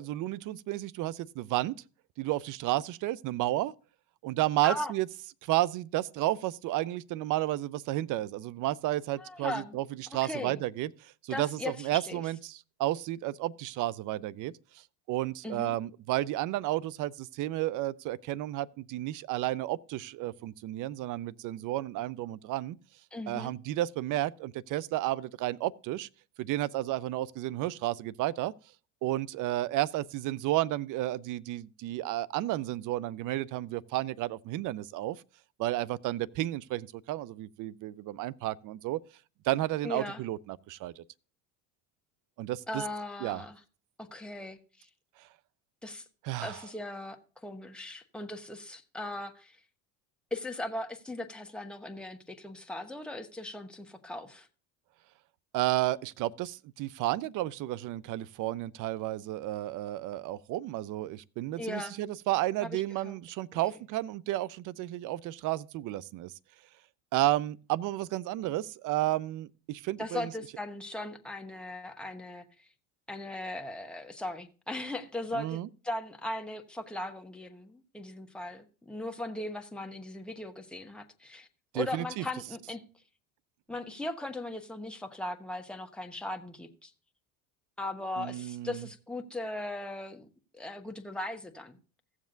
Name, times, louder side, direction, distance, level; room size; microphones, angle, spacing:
voice 1, 0.0-1.7 2.2-3.7 4.2-5.1 5.4-22.8 23.3-26.1 26.4-28.5 29.0-35.2 35.6-39.0 39.4-41.0 42.4-42.8 43.2-43.4 45.2-45.3 46.2-46.6 55.5-66.3 67.1-70.3 75.3-75.7 81.7-82.2 88.2-88.9, right 15 dB, 50° right, 0.5 m, -32 dB
voice 2, 4.6-4.9 9.2-9.8 10.2-10.6 11.3-12.2 15.4-15.8 23.1-23.5 39.8-40.2 42.7-43.6 44.0-44.9 45.8-46.1 46.4-49.6 50.3-54.5 61.6-62.0 62.6-63.2 70.0-72.4 73.1-81.5 81.7-82.8 83.7-86.9 87.8-90.3 90.5-91.8, left 2 dB, ahead, 1.2 m, -38 dB
16.0 x 7.3 x 2.6 m
supercardioid pair, 90°, 41 cm